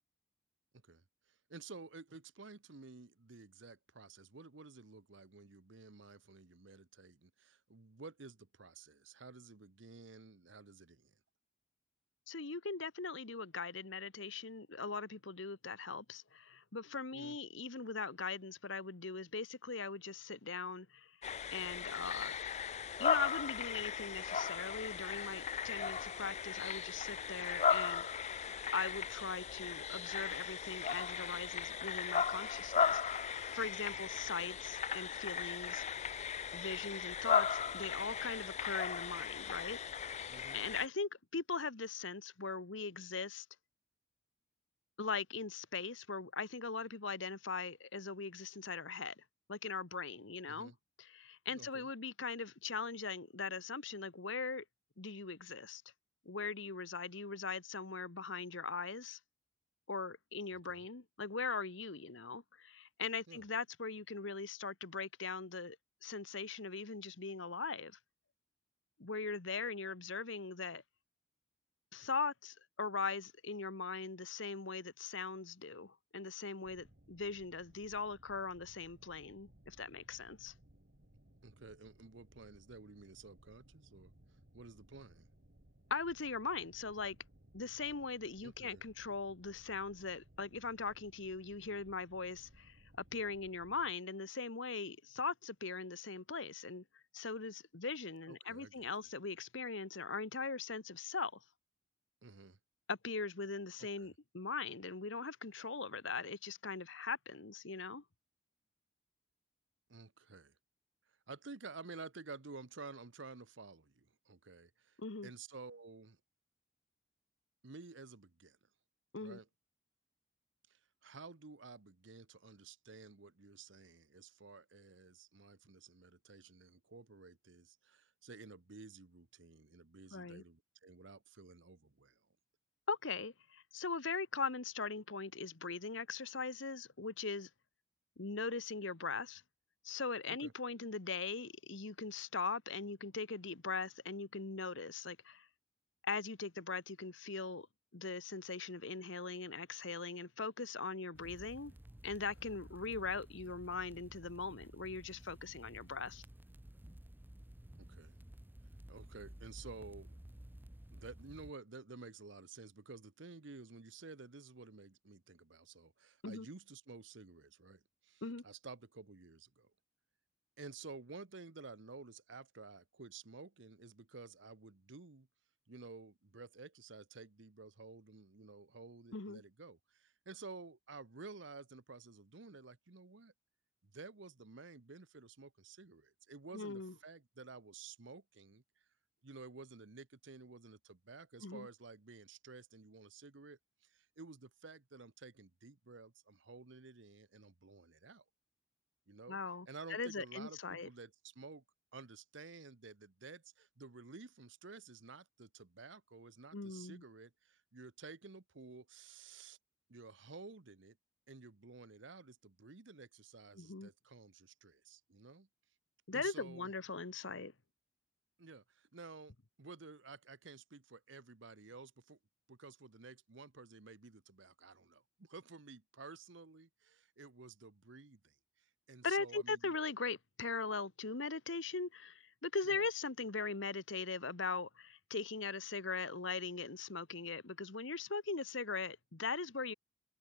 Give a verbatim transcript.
Okay. And so e- explain to me the exact process. What what does it look like when you're being mindful and you're meditating? What is the process? How does it begin? How does it end? So you can definitely do a guided meditation. A lot of people do if that helps. But for Mhm. me, even without guidance, what I would do is basically I would just sit down and uh you know, I wouldn't be doing anything necessarily during my ten minutes of practice. I would just sit there and I would try to observe everything as it arises within my consciousness. For example, sights and feelings, visions and thoughts, they all kind of occur in the mind, right? Mhm. And I think people have this sense where we exist like in space, where I think a lot of people identify as though we exist inside our head, like in our brain, you know? Mhm. And so it Okay. would be kind of challenging that assumption, like, where do you exist? Where do you reside? Do you reside somewhere behind your eyes or in your Okay. brain? Like, where are you, you know? And I think Yeah. that's where you can really start to break down the sensation of even just being alive, where you're there and you're observing that thoughts arise in your mind the same way that sounds do and the same way that vision does. These all occur on the same plane, if that makes sense. Okay. And, and what plane is that? What do you mean, the subconscious, or what is the plane? I would say your mind. So, like, the same way that you can't Okay. control the sounds that, like, if I'm talking to you, you hear my voice appearing in your mind, in the same way, thoughts appear in the same place, and so does vision and Okay. I everything get else you. that we experience, and our entire sense of self Hmm. appears within the Okay. same mind, and we don't have control over that. It just kind of happens, you know? Okay. I think I I mean I think I do. I'm trying I'm trying to follow you. Okay. Mhm, And so me as a beginner, mhm. right? How do I begin to understand what you're saying as far as mindfulness and meditation and incorporate this, say, in a busy routine, in a busy Right. daily routine without feeling overwhelmed? Okay. So a very common starting point is breathing exercises, which is noticing your breath. So at any Okay. point in the day, you can stop and you can take a deep breath and you can notice, like, as you take the breath, you can feel the sensation of inhaling and exhaling and focus on your breathing. And that can reroute your mind into the moment where you're just focusing on your breath. Okay. Okay. And so that you know what that, that makes a lot of sense because the thing is when you said that this is what it makes me think about. So I Hmm. used to smoke cigarettes, right? Hmm. I stopped a couple years ago. And so one thing that I noticed after I quit smoking is because I would do, you know, breath exercise, take deep breaths, hold them, you know, hold it, Hmm. let it go. And so I realized in the process of doing that, like, you know what? That was the main benefit of smoking cigarettes. It wasn't the Hmm. fact that I was smoking, you know, it wasn't the nicotine, it wasn't the tobacco, as Hmm. far as like being stressed and you want a cigarette. It was the fact that I'm taking deep breaths, I'm holding it in, and I'm blowing it out, you know? Wow, And I that don't is think an a lot of people insight. that smoke understand that, that that's the relief from stress is not the tobacco, it's not the Mm, cigarette. You're taking a pull, you're holding it, and you're blowing it out. It's the breathing exercises mhm. that calms your stress, you know? And That is a so wonderful insight. yeah. Now, whether I, I can't speak for everybody else before because for the next one person it may be the tobacco. I don't know. But for me personally, it was the breathing. And But I so I think mean that's a you really great parallel to meditation because there yeah. is something very meditative about taking out a cigarette, lighting it, and smoking it. Because when you're smoking a cigarette, that is where you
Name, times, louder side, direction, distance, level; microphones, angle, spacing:
voice 1, 0.8-11.2 17.1-17.4 33.9-34.0 40.3-40.6 50.5-50.8 51.5-51.9 60.5-60.9 63.3-63.4 81.4-84.1 84.5-85.3 88.4-88.8 98.3-98.9 102.2-102.6 103.8-104.1 109.9-110.6 111.3-116.2 117.6-118.6 119.2-119.5 120.7-132.2 140.3-140.5 157.8-158.2 158.9-160.2 160.9-169.7 170.6-175.3 175.7-183.3 183.8-188.6 189.2-198.2 199.1-199.4 199.7-201.6 201.9-209.6 209.9-211.0 211.3-215.5 216.1-216.7 218.4-219.3 219.6-222.2 222.5-229.8 232.6-232.9, right 4 dB, 75° right, 1.0 m, -53 dB
voice 2, 12.3-21.1 21.5-22.4 23.0-28.1 28.7-35.8 36.5-39.8 40.5-43.5 45.0-49.2 49.5-50.7 51.1-54.6 55.0-55.8 56.2-59.2 59.9-65.8 66.0-68.0 69.0-70.8 71.9-80.5 85.9-87.2 87.5-92.8 93.1-96.8 97.1-101.3 102.9-108.0 115.0-115.3 119.1-119.4 130.1-130.4 132.9-137.5 138.2-139.4 139.8-145.5 146.0-147.7 147.9-151.7 152.0-156.2 166.2-166.5 168.2-168.4 179.1-179.4 186.5-186.9 191.4-191.7 199.3-200.9 206.5-207.0 213.6-213.9 216.1-217.5 229.0-239.7, left 4 dB, 80° left, 1.2 m, -40 dB
sound 1, 21.2-40.9, left 7 dB, 35° left, 0.4 m, -37 dB
sound 2, 76.6-93.9, right 1 dB, 50° right, 2.2 m, -64 dB
sound 3, 151.1-161.5, right 1 dB, 10° right, 0.6 m, -55 dB
head